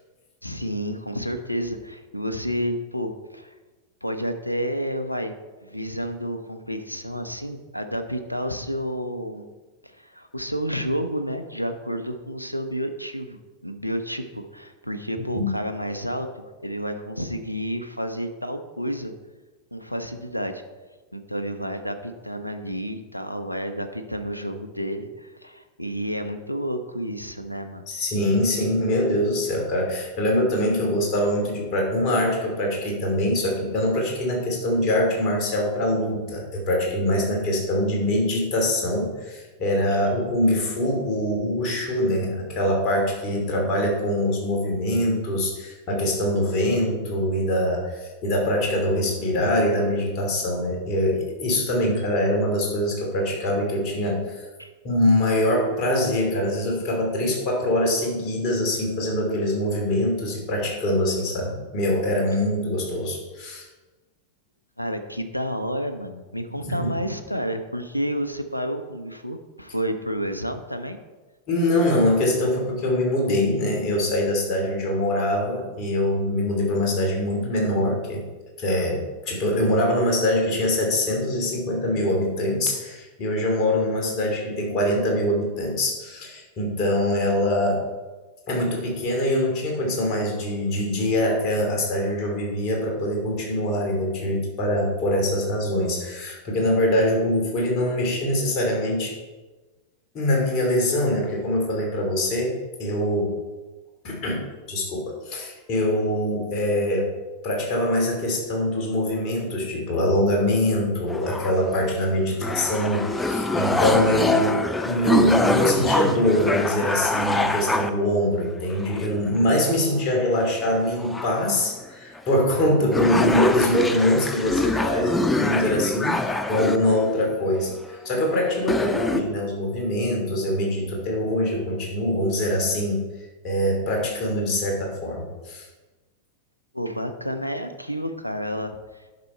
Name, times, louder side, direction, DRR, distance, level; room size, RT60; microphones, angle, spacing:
voice 1, 0.4-3.5 4.0-5.3 5.6-9.5 9.8-19.1 19.7-20.6 21.1-27.8 54.6-54.7 64.8-71.0 136.7-139.1, equal, 90° left, 8 dB, 0.7 m, -30 dB
voice 2, 27.9-54.5 54.8-63.7 66.6-66.9 71.5-78.2 78.6-87.9 88.5-99.2 100.1-103.4 104.0-104.4 104.7-107.1 107.4-133.0 133.4-135.7, left 1 dB, 35° left, 0 dB, 2.7 m, -23 dB
sound 1, 111.1-112.0 112.4-117.9 118.7-119.4 119.7-119.8 120.3-121.5 122.2-122.3 122.6-122.7 122.9-127.3 128.2-128.3 128.6-129.2, left 2 dB, 10° left, 0.6 m, -25 dB
10.5 x 6.0 x 4.4 m, 1.2 s
figure-of-eight pair, 90°, 0 cm